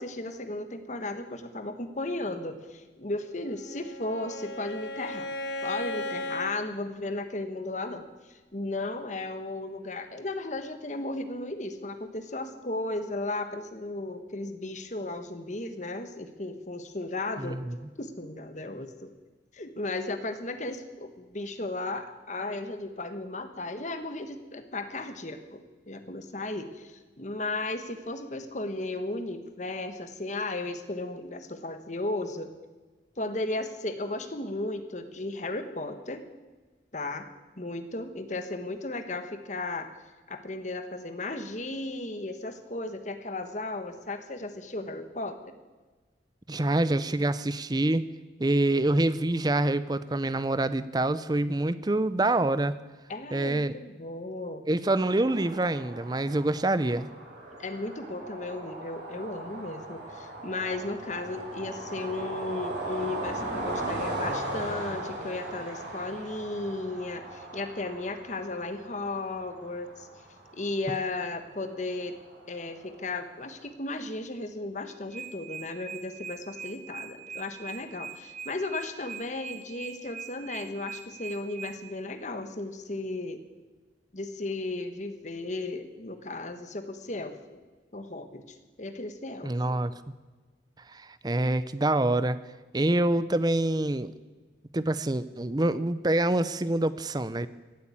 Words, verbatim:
assistindo a segunda temporada que eu já estava acompanhando. Meu filho, se for, você pode me enterrar. Pode me enterrar, não vou viver naquele mundo lá, não. Não é o lugar. Na verdade, eu já teria morrido no início. Quando aconteceu as coisas lá, aparecendo aqueles bichos lá, os zumbis, né? Enfim, os fungados. Os fungados é osso. Mas aparecendo aqueles bichos lá, ah, eu já digo, pode me matar. Já ia morrer de ataque cardíaco. Já ia começar aí. Mas se fosse para escolher um universo, assim, ah, eu ia escolher um universo fantasioso, poderia ser. Eu gosto muito de Harry Potter, tá? Muito, então ia ser muito legal ficar aprendendo a fazer magia, essas coisas, ter aquelas aulas, sabe? Você já assistiu Harry Potter? Já, já cheguei a assistir. E eu revi já Harry Potter com a minha namorada e tal, foi muito da hora. É, é bom. Eu só não li o livro ainda, mas eu gostaria. É muito bom também o livro, eu, eu amo mesmo. Mas no caso ia ser um, um universo que eu gostaria bastante, que eu ia estar na escolinha, ia ter a minha casa lá em Hogwarts, ia poder é, ficar, acho que com magia já resume bastante tudo, né? Minha vida ia ser mais facilitada, eu acho mais legal. Mas eu gosto também de Senhor dos Anéis, eu acho que seria um universo bem legal, assim, de se, de se viver, no caso, se eu fosse elfo, ou hobbit, eu ia querer ser elfo. Nossa. É, que da hora. Eu também, tipo assim, vou vou pegar uma segunda opção, né?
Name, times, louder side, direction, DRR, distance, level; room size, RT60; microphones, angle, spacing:
voice 1, 0.0-5.3 5.6-17.6 18.0-19.1 19.5-32.5 33.2-36.2 36.9-37.3 37.6-39.9 40.3-45.5 53.1-54.6 57.6-70.1 70.5-72.1 72.5-83.4 84.1-87.6 87.9-88.4 88.8-89.8, left 2 dB, 40° left, 8 dB, 1.3 m, -35 dB
Bowed string instrument, 3.4-6.6, left 1 dB, 65° left, 1.2 m, -36 dB
voice 2, 17.4-17.8 46.5-48.1 48.4-52.8 53.3-53.7 54.7-57.1 89.4-90.1 90.9-92.4 92.7-94.1 94.7-97.5, right 2 dB, 20° right, 15 dB, 0.6 m, -26 dB
sound 1, 55.1-73.6, right 2 dB, 70° right, 4.9 m, -38 dB
sound 2, 74.9-81.7, right 7 dB, 45° right, 4.4 m, -40 dB
16.0 x 8.7 x 8.6 m, 1.2 s
head